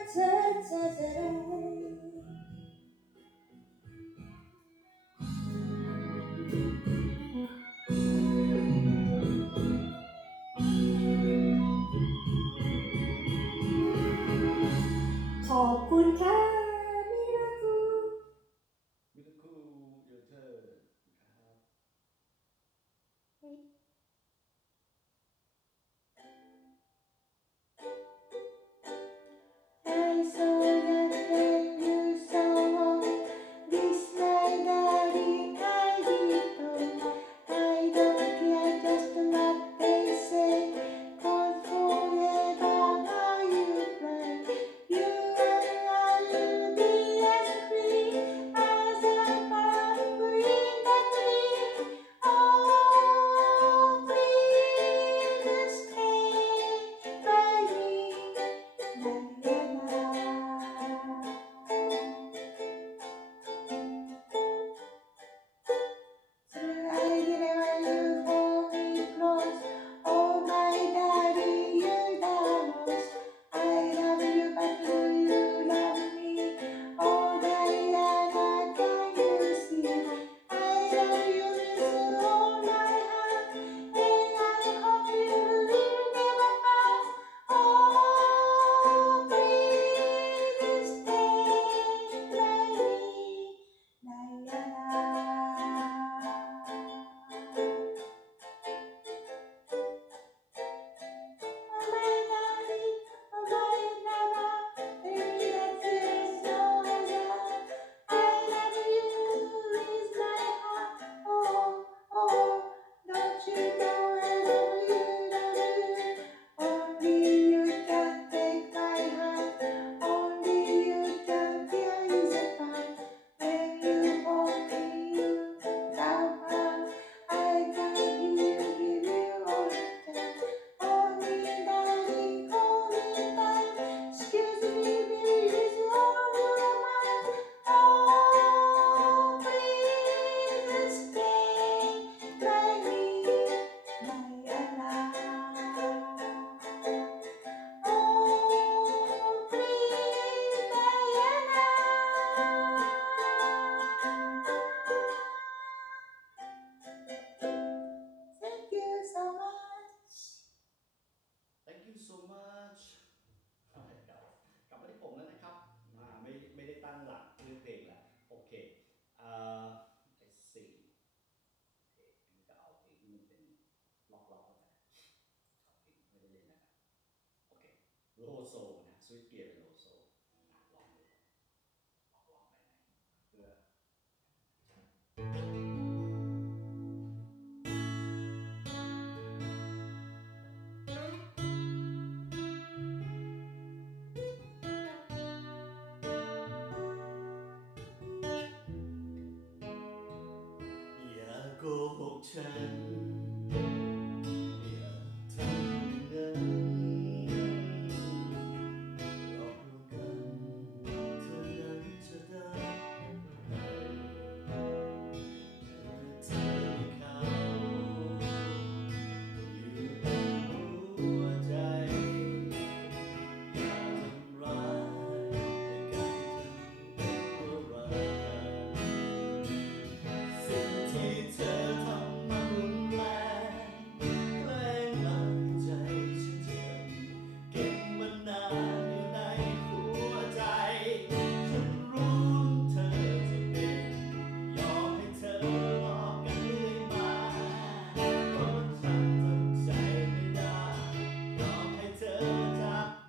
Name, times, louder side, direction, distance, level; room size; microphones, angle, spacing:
voice 1, 0.0-2.7 3.9-4.4 5.2-18.2, right 2 dB, 40° right, 0.6 m, -30 dB
voice 2, 19.1-20.8 161.7-162.9 163.7-164.3 164.7-165.6 165.9-168.0 168.3-168.6 169.2-169.8 170.5-170.7 172.6-172.7 173.0-173.5 174.1-174.4 174.9-175.0 176.2-176.4 178.2-178.8 179.1-179.6 180.7-180.8 183.3-183.5 185.2-252.8, right 3 dB, 75° right, 1.2 m, -36 dB
voice 3, 27.8-29.3 29.8-64.9 65.2-65.4 65.7-66.0 66.5-73.2 73.5-93.5 94.0-100.2 100.5-156.1 156.4-159.8 160.1-160.4, left 1 dB, 15° left, 0.8 m, -29 dB
7.1 x 2.4 x 3.1 m
wide cardioid pair, 90°, 13 cm